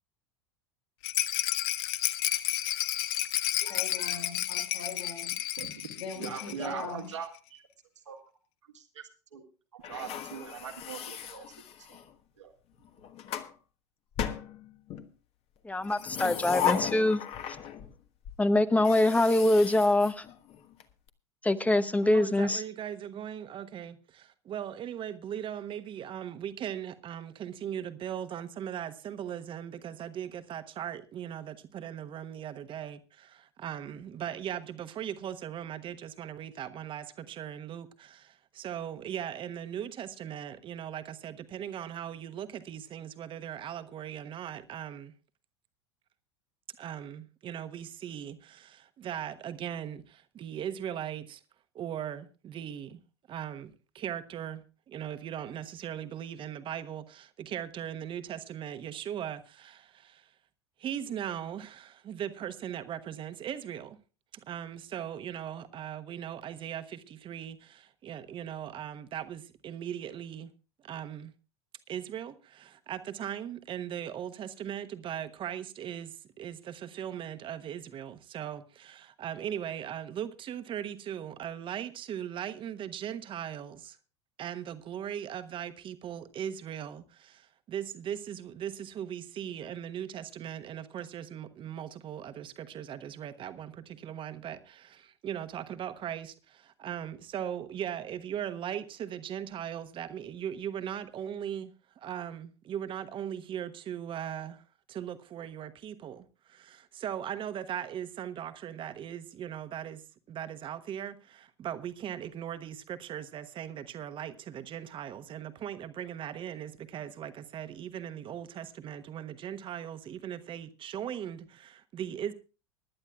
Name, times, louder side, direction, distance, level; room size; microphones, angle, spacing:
Rattle, 1.0-6.7 7.0-7.1 7.3-7.4, left 14 dB, 55° left, 0.9 m, -31 dB
voice 1, 3.6-5.6 6.0-7.1, left 5 dB, 70° left, 5.5 m, -41 dB
voice 2, 5.6-5.9 6.2-7.6 8.0-8.2 8.7-9.4 9.7-11.6 11.9-12.0 12.4-12.5, right 7 dB, 75° right, 2.1 m, -41 dB
sound 1, 9.8-12.1 12.8-13.5 14.2-15.1 15.8-18.0 18.2-18.4 18.8-20.8, left 8 dB, 40° left, 1.3 m, -36 dB
voice 3, 15.6-17.2 18.4-20.2 21.4-22.6, left 1 dB, 10° left, 0.8 m, -24 dB
voice 4, 22.0-45.1 46.8-51.4 51.7-53.0 53.3-60.3 60.8-64.0 64.3-70.5 70.8-71.3 71.9-84.0 84.4-122.3, right 9 dB, 35° right, 1.2 m, -39 dB
24.5 x 11.5 x 2.4 m
figure-of-eight pair, 80°, 15 cm